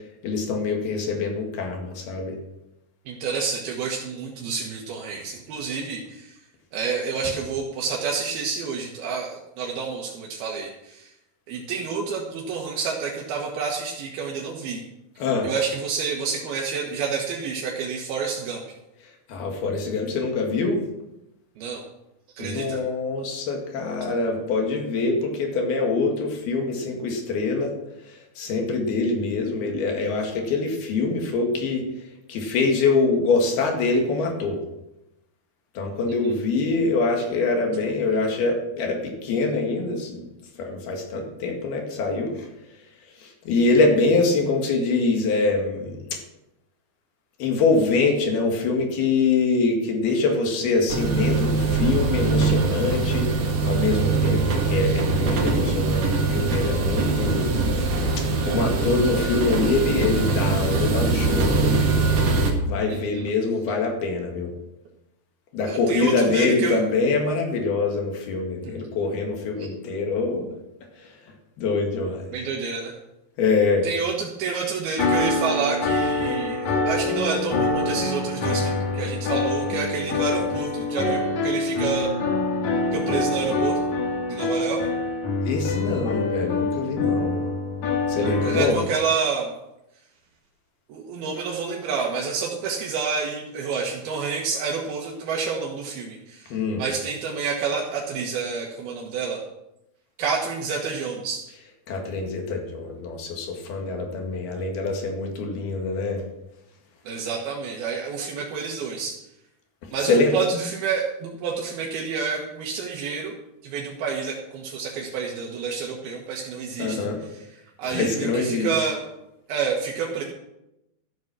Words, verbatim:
eles estão meio que recebendo um karma, sabe? Interessante, eu gosto muito do filme do Tom Hanks. Inclusive, é, eu acho que eu vou posso até assistir esse hoje, tá? Na hora do almoço, como eu te falei. E tem outro do Tom Hanks até que eu tava pra assistir, que eu ainda não vi. Ah. Eu acho que você, você conhece, já, já deve ter visto, aquele Forrest Gump. Ah, o Forrest Gump você nunca viu? Não, acredita? Nossa, cara, pode ver, porque também é outro filme cinco estrelas, sempre dele mesmo. Ele, eu acho que aquele filme foi o que, que fez eu gostar dele como ator. Então, quando eu vi, eu acho que era bem, eu acho que era pequeno ainda, faz tanto tempo, né, que saiu. E ele é bem assim, como se diz, é envolvente, né? Um filme que, que deixa você assim dentro do filme, emocionante, ao mesmo tempo, porque é, é muito emocionante, o filme é muito... Como ator no filme ali, ele, ele dá um show, vai ver mesmo, vale a pena, viu? Da corrida dele eu... também é maravilhosa no filme, ele correndo o filme inteiro, oh, doido demais. Bem doideira, né? É... Tem, outro, tem outro dele que eu ia falar que acho que não é tão bom quanto esses outros dois que, que a gente falou, que é aquele do aeroporto, já viu? Que ele fica, fica preso no aeroporto de Nova York. Esse não, velho, nunca vi não. Você lembra? É com aquela... O nome eu não vou lembrar, mas é só tu pesquisar aí, eu acho. Tom Hanks, aeroporto, tu vai achar o nome do filme. Hum. Mas tem também aquela atriz, é, como é o nome dela? Catherine Zeta-Jones. Catherine Zeta-Jones, nossa, eu sou fã dela também, além dela ser muito linda, né? Exatamente, aí, o filme é com eles dois. Mas o plot, do filme é, o plot do filme é que ele é um estrangeiro que vem de um país, é como se fosse aqueles países do, do leste europeu, um país que não existe. Uh-huh. Aí ele fica, é, fica preso.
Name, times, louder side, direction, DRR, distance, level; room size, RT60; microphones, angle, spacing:
voice 1, 0.2-2.4 15.2-15.5 19.3-20.9 22.4-27.7 28.1-31.9 32.3-34.6 35.8-40.3 40.6-42.5 43.2-46.2 47.4-53.3 53.6-57.5 58.4-62.4 62.7-64.5 65.5-70.5 71.0-71.1 71.6-72.3 73.4-73.9 85.4-87.4 88.1-88.9 96.5-96.9 101.9-106.2 109.8-110.4 116.8-117.2 117.8-118.8, left 3 dB, 80° left, 2 dB, 3.9 m, -24 dB
voice 2, 3.1-6.4 6.7-11.1 11.5-14.8 15.4-18.6 21.6-21.8 22.3-22.8 36.2-36.3 62.9-63.3 65.7-66.8 68.6-68.9 72.3-72.9 73.8-82.1 82.9-83.8 84.3-84.8 88.2-89.5 90.9-99.4 100.2-101.4 107.0-109.1 109.9-113.3 113.6-119.0 119.5-120.2, right 5 dB, 80° right, -1 dB, 3.3 m, -29 dB
sound 1, 50.9-62.5, right 3 dB, 50° right, 2.7 m, -22 dB
sound 2, 75.0-88.7, left 3 dB, 60° left, 2.6 m, -25 dB
14.0 x 8.3 x 6.1 m, 0.88 s
omnidirectional pair, 4.3 m